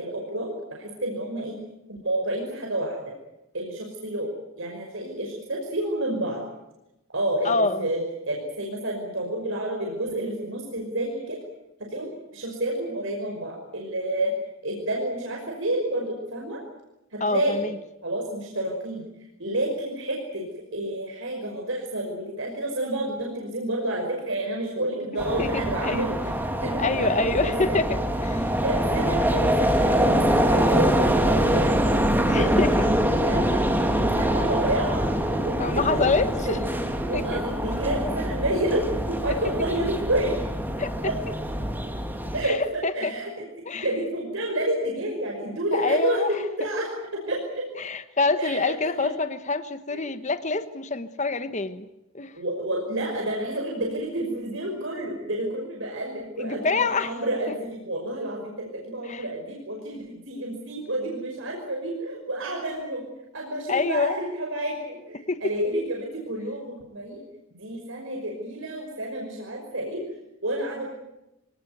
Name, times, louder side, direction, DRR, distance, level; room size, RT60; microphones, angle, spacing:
voice 1, 0.0-1.6 1.9-3.1 3.5-4.3 4.6-6.4 7.1-11.4 11.8-14.3 14.6-16.6 17.1-17.6 18.0-19.0 19.4-26.2 26.6-28.0 28.5-31.9 32.3-33.6 34.0-36.6 37.0-40.4 41.0-41.1 42.3-43.3 43.7-47.7 48.4-48.7 49.0-49.1 49.9-50.1 52.4-63.1 63.3-67.2 67.6-70.0 70.4-70.9, right 1 dB, 65° right, 0 dB, 5.6 m, -29 dB
voice 2, 7.4-7.9 17.2-17.7 25.4-26.1 26.8-28.5 32.3-32.7 35.6-36.6 37.1-37.4 40.8-40.9 42.4-42.6 42.8-43.1 43.7-43.8 45.7-46.3 47.8-51.9 52.1-52.3 56.4-57.1 59.1-59.2 63.7-64.1 65.1-65.4, left 3 dB, 35° left, 11 dB, 1.1 m, -26 dB
sound 1, 25.2-42.4, equal, 10° right, 2.7 m, -24 dB
25.5 x 19.0 x 9.3 m, 0.91 s
head